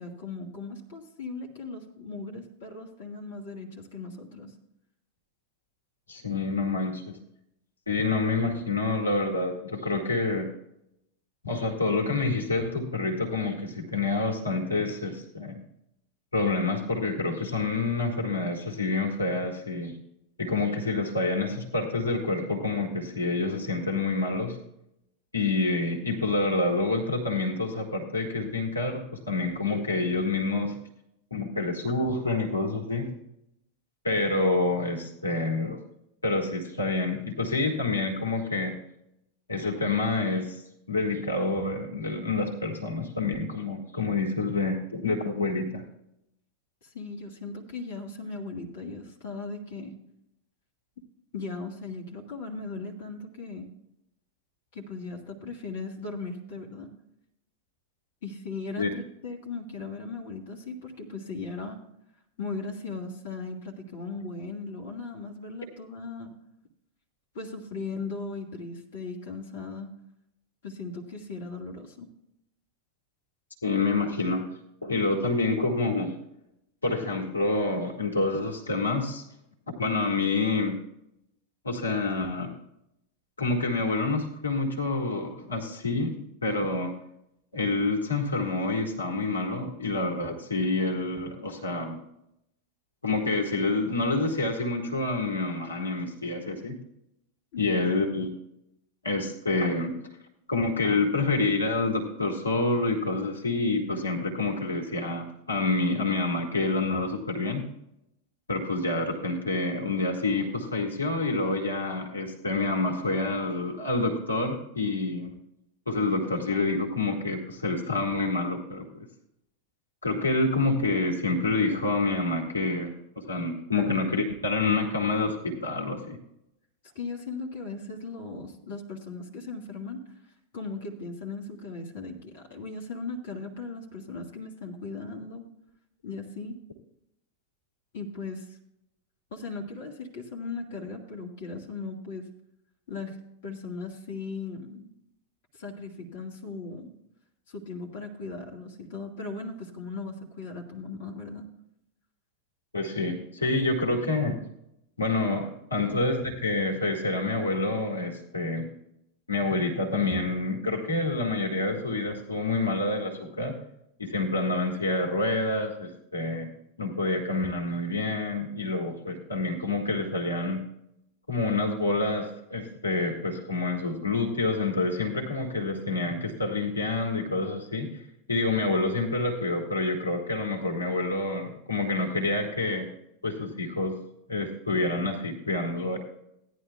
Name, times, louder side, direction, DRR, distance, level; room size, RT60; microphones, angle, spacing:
voice 1, 0.0-4.5 46.8-49.9 51.3-53.7 54.7-56.9 58.2-61.8 62.4-66.3 67.3-69.9 70.6-72.1 97.5-97.6 123.7-124.0 127.0-130.1 130.5-135.5 136.0-136.6 137.9-138.5 139.3-142.3 142.9-143.2 143.4-144.9 145.5-146.9 147.5-151.5, left 3 dB, 55° left, 2 dB, 1.7 m, -38 dB
voice 2, 6.1-7.1 7.9-10.5 11.4-15.6 16.3-20.0 20.4-24.6 25.3-30.8 31.3-33.1 34.0-35.8 36.2-38.8 39.5-40.6 40.9-45.8 58.8-58.9 73.6-74.4 74.8-76.1 76.8-79.2 79.8-80.8 81.6-82.5 83.4-86.9 87.5-92.0 93.0-96.8 97.6-98.3 99.0-99.9 100.5-107.6 108.5-115.3 115.9-118.9 120.0-126.2 152.7-154.4 155.0-158.7 159.3-163.5 164.0-166.5 166.8-170.6 171.3-177.9 178.3-182.9 183.2-184.0 184.3-186.0, left 3 dB, 75° left, 1 dB, 1.8 m, -27 dB
16.5 x 10.5 x 2.3 m, 0.80 s
figure-of-eight pair, 90°, 0 cm